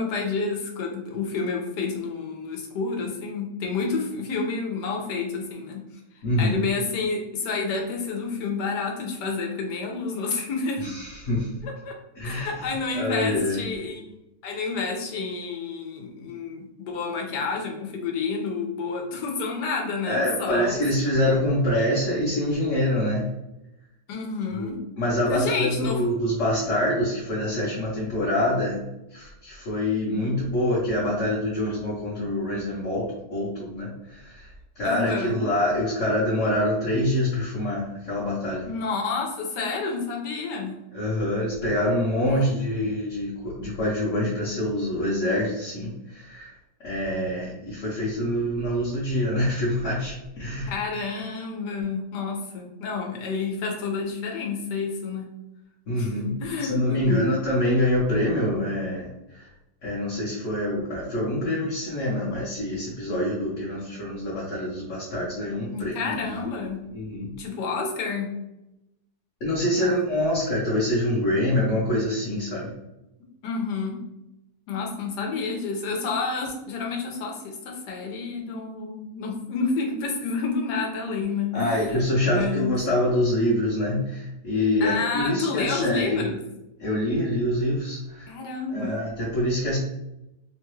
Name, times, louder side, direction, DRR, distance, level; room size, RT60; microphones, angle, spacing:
voice 1, 0.0-5.9 6.4-10.9 11.6-12.0 12.2-14.0 14.4-20.8 24.1-24.8 25.3-26.0 34.8-35.4 38.7-40.8 42.3-42.6 50.7-55.2 55.9-56.1 56.4-57.3 65.7-66.8 67.4-68.3 69.8-69.9 73.4-74.0 74.7-81.9 82.2-82.8 84.8-86.4 88.3-89.0, left 4 dB, 85° left, 1 dB, 1.3 m, -29 dB
voice 2, 6.2-6.7 10.8-11.5 12.2-13.6 20.1-23.3 24.5-28.8 29.1-38.7 40.9-46.5 46.8-50.7 55.9-59.5 59.8-66.4 66.9-67.3 69.4-72.7 81.5-86.3 86.8-88.3 88.7-89.8, left 1 dB, 55° left, -7 dB, 1.0 m, -25 dB
3.1 x 2.3 x 3.0 m, 0.91 s
omnidirectional pair, 1.8 m